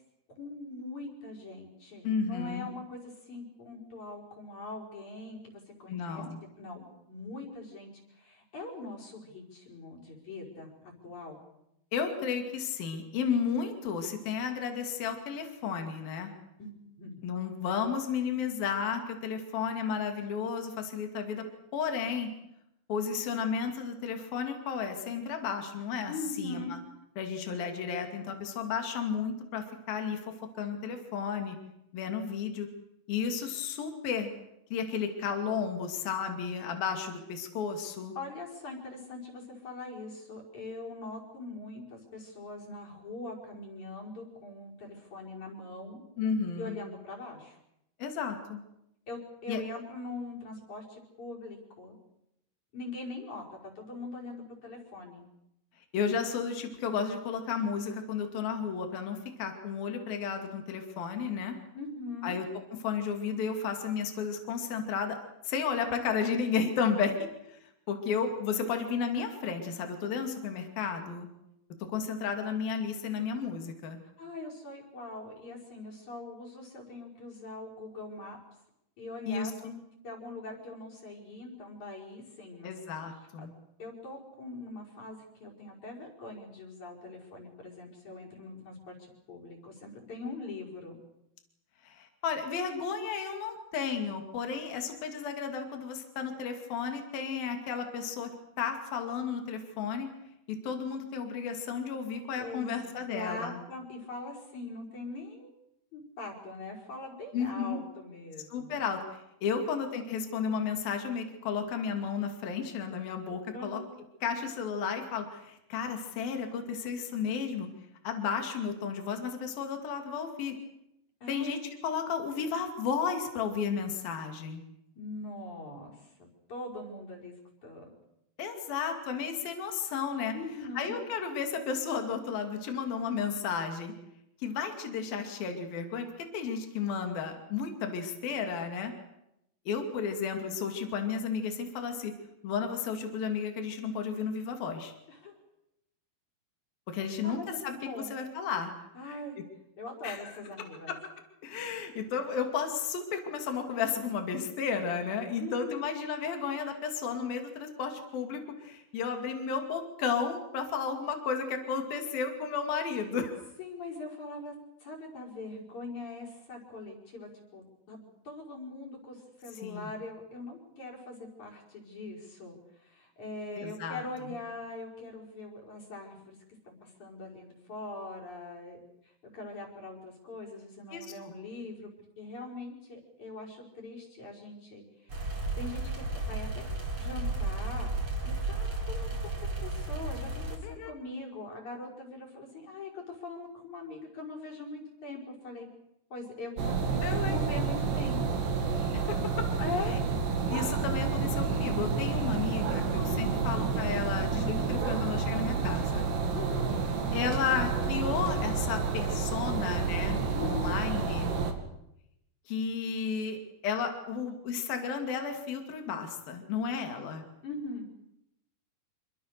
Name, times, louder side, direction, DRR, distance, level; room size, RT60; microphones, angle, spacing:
voice 1, 0.3-6.2 6.6-11.4 16.6-17.2 26.1-26.8 38.1-46.0 46.6-47.6 49.1-52.0 52.7-55.3 61.7-62.4 74.2-78.4 79.0-79.8 80.0-82.7 83.8-91.0 102.4-105.5 105.9-108.8 109.6-109.8 113.5-113.8 121.2-121.5 125.0-127.3 127.6-127.9 130.3-131.0 145.1-145.4 147.0-148.2 148.9-149.4 149.8-151.0 155.4-155.9 163.6-176.4 176.6-181.9 182.2-186.7 187.0-187.9 188.2-195.7 196.1-198.4 199.6-200.0 206.3-206.7 210.3-210.8 217.4-217.9, left 3 dB, 45° left, -1 dB, 6.6 m, -42 dB
voice 2, 2.0-2.7 5.9-6.4 11.9-16.3 17.2-21.5 21.7-22.3 22.9-26.7 27.2-31.6 31.9-32.7 33.1-34.3 34.7-38.1 46.2-46.7 48.0-48.6 49.5-49.6 55.9-61.6 62.2-62.4 62.7-65.2 65.4-71.3 71.9-74.0 79.3-79.8 82.6-83.5 91.8-98.3 98.6-100.1 100.5-103.6 107.3-107.8 108.5-113.8 114.2-117.7 118.0-120.6 121.3-121.6 121.8-124.6 128.4-130.3 130.8-133.9 134.4-138.9 139.7-142.1 142.4-144.9 146.9-147.4 147.6-147.8 148.1-148.7 149.0-149.2 150.0-150.2 150.6-150.7 151.4-163.3 169.6-169.9 173.6-174.3 180.9-181.4 190.6-190.9 197.0-197.4 198.9-199.5 200.5-206.1 207.1-211.3 212.5-217.2, left 6 dB, 60° left, 5 dB, 4.2 m, -33 dB
sound 1, 185.1-190.6, right 2 dB, 35° right, 5.1 m, -33 dB
sound 2, 196.6-211.5, right 5 dB, 80° right, 4.6 m, -29 dB
27.0 x 24.0 x 6.7 m, 0.83 s
omnidirectional pair, 4.8 m